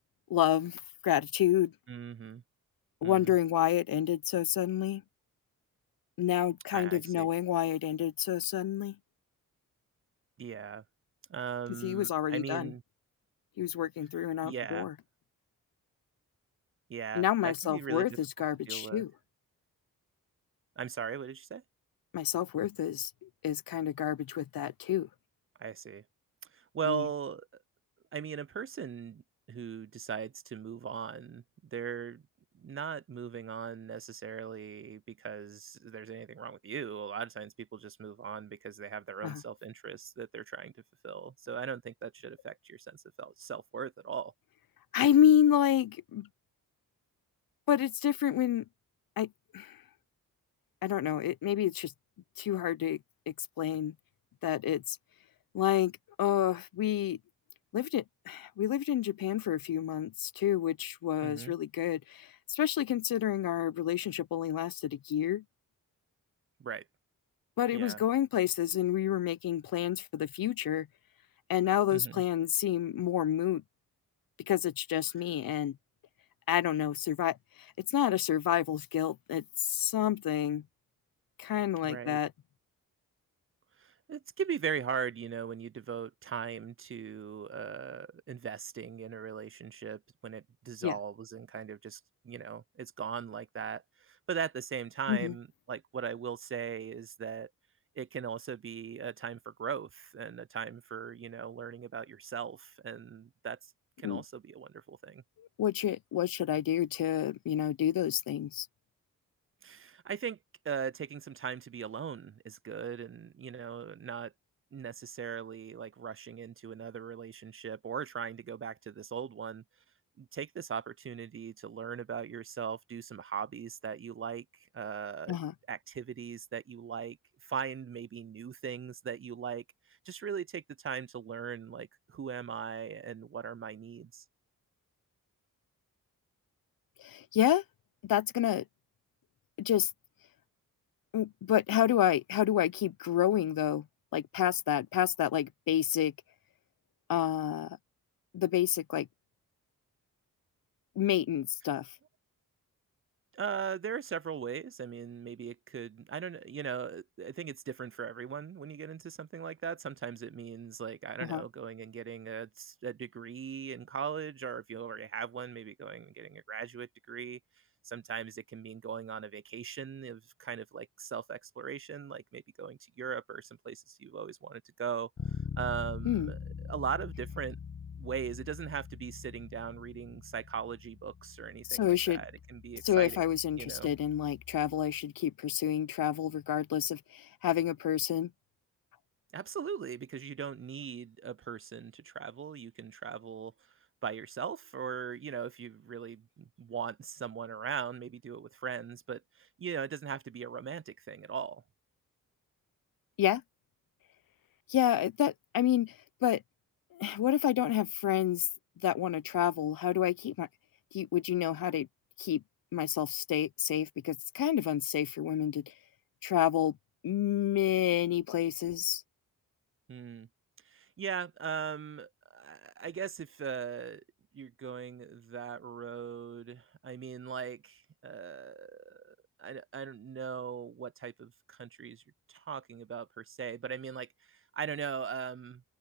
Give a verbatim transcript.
love, gratitude, Mhm. Mhm. wondering why it ended so suddenly. Now kind I I of see. knowing why it ended so suddenly. Yeah. 'Cause he was Um, I already done. mean He was working through and out the Yeah. door. And Yeah, now my that can be really self-worth is difficult to deal garbage with. too. I'm sorry, what did you say? My self-worth is is kinda garbage with that too. I see. Ye Well, I mean, a person who decides to move on, they're not moving on necessarily because there's anything wrong with you. A lot of times people just move on because they have their own Uh-huh. self-interests that they're trying to fulfill. So I don't think that should affect your sense of felt self-worth at all. I mean, like but it's different when I I don't know, it maybe it's just too hard to explain that it's like, uh, we lived it we lived in Japan for a few months too, which was Mhm. really good, especially considering our relationship only lasted a year. Right. But it was Yeah. going places, and we were making plans for the future, and now those Mhm. plans seem more moot because it's just me, and I don't know, survi it's not a survival's guilt, it's something kinda like Right. that. It's can be very hard, you know, when you devote time to, uh, investing in a relationship when it Yeah. dissolves and kind of just, you know, it's gone like that. But at the same Mhm. time, like, what I will say is that it can also be a time for growth and a time for, you know, learning about yourself, and that's can Mm. also be a wonderful thing. What should what should I do to, you know, do those things? I think, uh, taking some time to be alone is good and, you know, not necessarily, like, rushing into another relationship or trying to go back to this old one. Take this opportunity to learn about yourself, do some hobbies that you like, uh, Uh-huh. activities that you like, find maybe new things that you like. Just really take the time to learn, like, "Who am I and what are my needs?" Yeah, that's gonna just mm, but how do I how do I keep growing though? Like, past that past that, like, basic, uh the basic, like maintenance stuff? Uh, there are several ways. I mean, maybe it could I don't know, you know, I think it's different for everyone when you get into something like that. Sometimes it means, like, I don't Uh-huh. know, going and getting a s a degree in college, or if you already have one, maybe going and getting a graduate degree. Sometimes it can mean going on a vacation of kind of like self-exploration, like maybe going to Europe or some places you've always wanted to go. Um, Mm. a lot of different ways. It doesn't have to be sitting down reading psychology books or anything So I like should that. It can be so if I exciting, was you know? interested in, like, travel, I should keep pursuing travel regardless of having a person? Absolutely, because you don't need a person to travel. You can travel by yourself or, you know, if you really want someone around, maybe do it with friends, but, you know, it doesn't have to be a romantic thing at all. Yeah. Yeah, that I mean, but what if I don't have friends that wanna travel? How do I keep my do you would you know how to keep myself stay safe? Because it's kind of unsafe for women to travel many places. Hmm. Yeah, um, I I guess if, uh, you're going that road, I mean, like, uh, I d I don't know what type of countries you're talking about per se, but I mean, like, I don't know, um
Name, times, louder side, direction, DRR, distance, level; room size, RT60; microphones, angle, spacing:
voice 1, 0.3-1.7 3.0-5.0 6.2-9.0 11.8-12.7 13.6-14.9 17.1-19.1 22.1-25.1 26.9-27.0 39.2-39.4 44.9-46.3 47.7-48.6 49.2-49.8 50.8-51.9 52.4-53.0 53.3-53.9 54.4-55.0 55.5-55.9 56.2-57.2 57.7-65.4 67.6-70.9 71.5-73.6 74.5-75.8 76.5-77.4 77.9-80.6 81.4-82.3 90.8-91.0 95.1-95.3 104.0-104.2 105.6-108.7 125.3-125.5 137.0-137.6 138.0-138.6 139.6-139.9 141.1-143.8 144.1-146.1 147.1-147.8 148.3-149.1 151.0-151.9 161.3-161.4 176.0-176.3 181.7-182.2 182.8-188.3 203.2-203.4 204.7-205.9 206.2-206.4 206.9-208.5 208.8-210.5 210.9-211.9 212.2-212.4 212.7-215.7 216.2-216.7 217.0-219.0, left 11 dB, 75° left, 0.7 m, -29 dB
voice 2, 1.9-2.4 3.0-3.3 6.7-7.3 10.4-10.8 11.3-12.8 14.4-14.9 16.9-18.2 18.7-19.0 20.8-21.6 25.6-26.0 26.5-27.5 28.1-29.2 29.5-31.4 31.7-32.2 32.5-40.7 41.0-44.3 61.2-61.5 66.6-66.8 67.7-68.0 71.9-72.2 81.8-82.2 83.8-97.5 98.0-103.7 104.0-105.2 109.6-110.4 110.6-114.3 114.7-119.6 120.2-124.4 124.7-125.4 125.7-127.2 127.4-129.6 130.1-134.2 153.3-167.4 167.8-176.4 176.6-177.6 178.0-183.2 183.6-183.9 189.3-193.5 194.0-201.6 219.9-220.3 220.7-224.0 224.3-232.0 232.3-235.6, right 7 dB, 40° right, 0.5 m, -39 dB
Bass guitar, 175.2-185.0, left 6 dB, 35° left, 0.9 m, -44 dB
open air
cardioid pair, 65°, 34 cm